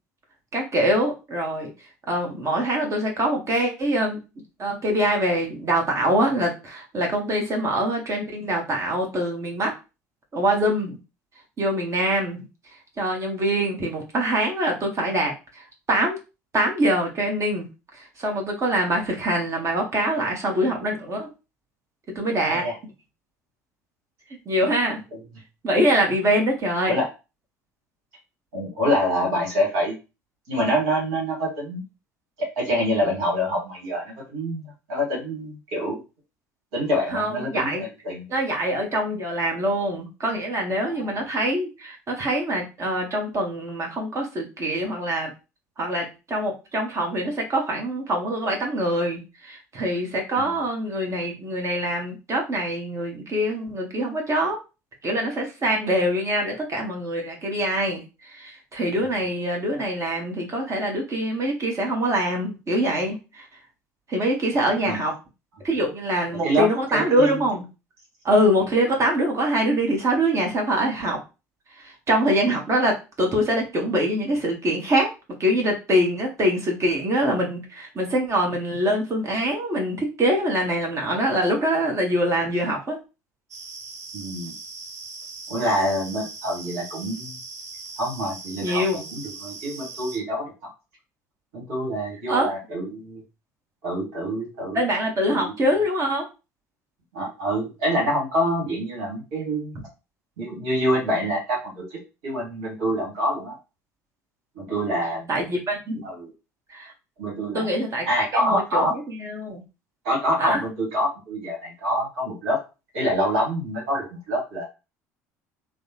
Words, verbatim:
Các kiểu, rồi, ờ, mỗi tháng là tôi sẽ có một cái, ơ, ơ, K P I về đào tạo á, là là công ty sẽ mở training đào tạo từ miền Bắc qua Zoom vô miền Nam cho nhân viên, thì một tháng là tôi phải đạt tám tám giờ training, xong rồi tôi có làm bài thực hành, làm bài báo cáo lại sau buổi học đó nữa thì tôi mới đạt. Ồ. Nhiều ha, vậy là làm event đó trời. Ủa là ủa là là bạn sẽ phải nhưng mà nó nó nó nó có tính ch ơ, chẳng hạn như là bạn học là học ngoài giờ nó có tính nó có tính, kiểu, tính cho bạn hông? Nó có Hông, tính, ơ, dạy tiền nó dạy ở trong giờ làm luôn. Có nghĩa là nếu như mà nó thấy nó thấy mà, ờ, trong tuần mà không có sự kiện hoặc là hoặc là trong một trong phòng thì nó sẽ có khoảng phòng của tôi có bảy tám người, thì sẽ Ừm. có người này người này làm job này, người kia người kia hông có job, kiểu là, nó sẽ san đều vô nhau để tất cả mọi người đạt K P I. Thì đứa Ừm. này, ờ, đứa này làm thì có thể là đứa kia mấy đứa kia sẽ hông có làm, kiểu vậy. Thì mấy đứa kia sẽ ở nhà Ờ. học. Thí dụ như là một Cái team lớp nó có cái tám đứa, đúng team hông? Ừ, một team có tám đứa mà có hai đứa đi thì sáu đứa ở nhà sẽ phải học. Trong thời gian học đó là tụi tui sẽ chuẩn bị cho những cái sự kiện khác, mà, kiểu như là, tiền á, tiền sự kiện á là mình mình sẽ ngồi mình lên phương án, mình thiết kế, mình làm này làm nọ đó, là lúc đó là vừa làm vừa học á. Ừm. Ủa là bên ờ, vậy là cũng hông mà thì lịch học Nhiều. vậy cũng được rồi chứ bên tui thì đâu có lịch học. Bên tui là vô Ơ? là tự tự tự tự Bên bạn là tự học tự chứ, đúng hông? Ờ, ừ, ý là nó hông có dạng như là mấy cái như như như bên bạn là các phòng tổ chức, chứ bên bên tui là hông có luôn á. Bên tui là Tại vì bên ừ, bên tui Tôi là nghĩ là tại à, hai cái môi có trường có. khác nhau. Có có hông, Hả? bên tui có, bên tui dạo này có có một lớp, ý là lâu lắm mới có được một lớp là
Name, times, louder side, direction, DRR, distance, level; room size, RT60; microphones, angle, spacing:
voice 1, 0.5-4.2 4.6-9.7 10.3-11.0 11.6-16.2 16.5-17.7 17.9-21.3 22.1-22.7 24.4-25.0 25.6-27.0 37.1-37.8 38.3-45.3 45.8-54.6 55.0-63.5 64.1-65.1 65.6-67.6 68.2-71.2 71.7-75.1 75.4-83.0 88.6-89.0 92.3-92.5 94.7-96.3 105.3-106.0 106.7-106.9 107.5-109.6 110.4-110.6, right 1 dB, 35° right, 1 dB, 1.3 m, -24 dB
voice 2, 28.5-29.9 30.5-31.8 32.4-36.0 36.7-38.3 41.0-41.1 50.4-50.5 64.8-65.0 66.4-67.3 84.1-84.5 85.5-87.4 88.0-90.5 91.5-93.2 93.8-94.8 95.3-95.4 97.1-99.8 100.4-103.6 104.5-105.3 106.0-106.3 107.2-107.7 108.1-108.9 110.0-112.6 112.9-114.6, equal, 65° right, -2 dB, 1.5 m, -26 dB
sound 1, 83.5-90.2, right 4 dB, 85° right, 0.5 m, -39 dB
3.3 x 2.2 x 2.9 m, 0.29 s
figure-of-eight pair, 60°, 8 cm